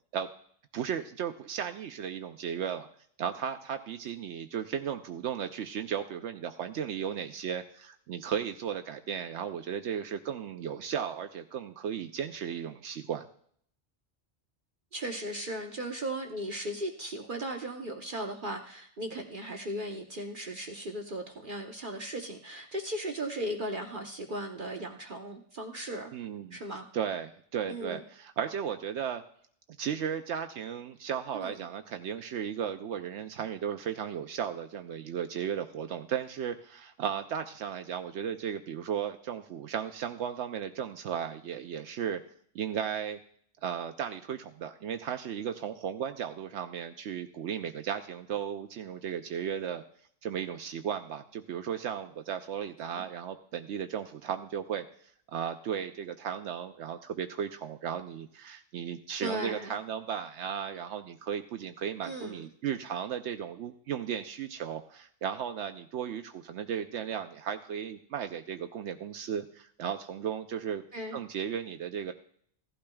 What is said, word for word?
呃，不是就是不下意识的一种节约了。然后它它比起你就是真正主动的去寻求，比如说你的环境里有哪些你可以做的改变，然后我觉得这个是更有效，而且更可以坚持的一种习惯。确实是，就是说你实际体会到这种有效的话，你肯定还是愿意坚持持续的做同样有效的事情，这其实就是一个良好习惯的养成方式，嗯，是吗？对对对，嗯而且我觉得，其实家庭消耗来讲嗯，呢，肯定是一个如果人人参与都是非常有效的这么一个节约的活动。但是，啊、大体上来讲，我觉得这个比如说政府相相关方面的政策啊，也也是应该呃大力推崇的，因为它是一个从宏观角度上面去鼓励每个家庭都进入这个节约的这么一种习惯吧。就比如说像我在佛罗里达，然后本地的政府他们就会啊、对这个太阳能，然后特别推崇，然后你你使用这个太对，阳能板呀，然后你可以不仅可以满足你嗯，日常的这种用用电需求，然后呢，你多余储存的这个电量，你还可以卖给这个供电公司，然后从中就是更对。节约你的这个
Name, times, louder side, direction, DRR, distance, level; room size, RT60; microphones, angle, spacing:
voice 1, 0.7-2.9 3.2-13.3 26.1-26.6 26.9-29.2 29.8-42.2 42.5-43.2 43.6-49.8 50.2-54.9 55.3-70.8 71.1-72.1, right 8 dB, 75° right, 7 dB, 0.9 m, -35 dB
voice 2, 14.9-26.1 26.5-26.9 27.7-28.0 31.3-31.6 52.9-53.0 59.2-59.7 62.0-62.5 70.9-71.2, right 1 dB, 45° right, 3 dB, 1.0 m, -37 dB
16.5 x 12.0 x 2.3 m, 0.62 s
omnidirectional pair, 1.2 m